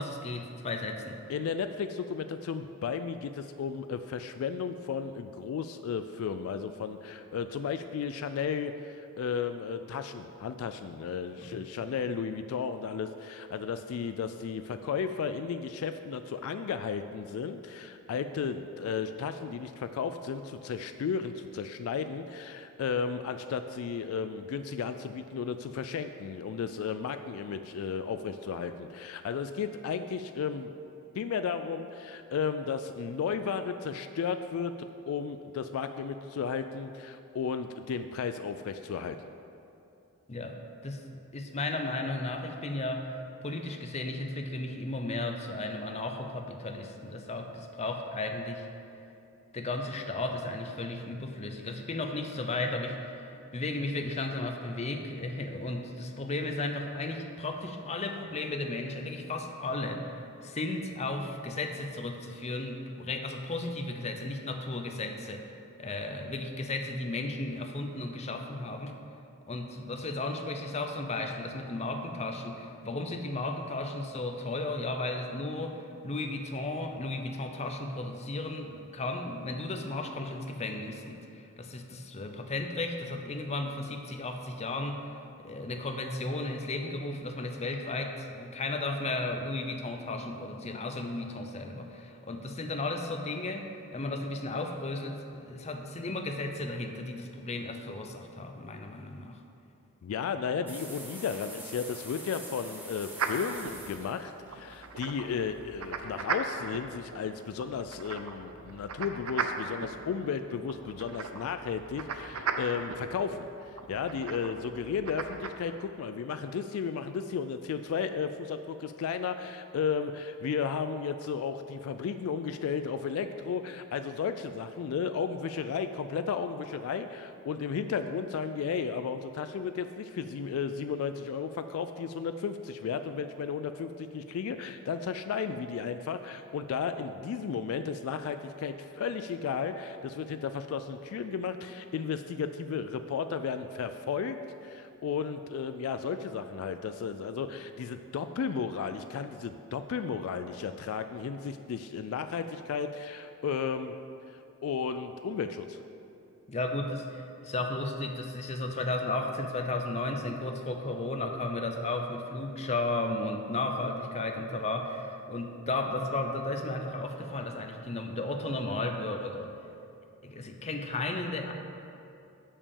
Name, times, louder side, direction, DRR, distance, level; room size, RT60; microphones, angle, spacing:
voice 1, 0.0-1.2 11.4-11.6 40.3-40.5 40.8-48.7 49.5-60.1 60.4-65.5 65.8-69.0 69.5-99.4 156.5-169.5 170.2-171.5, left 2 dB, 30° left, 5 dB, 0.6 m, -34 dB
voice 2, 1.3-30.7 31.2-39.3 100.0-144.4 144.6-154.0 154.3-155.8, left 6 dB, 70° left, 10 dB, 0.3 m, -34 dB
sound 1, 100.7-105.6, right 1 dB, 10° right, 1.1 m, -45 dB
sound 2, 103.2-115.5, right 5 dB, 75° right, 0.6 m, -38 dB
6.5 x 5.8 x 7.0 m, 2.7 s
head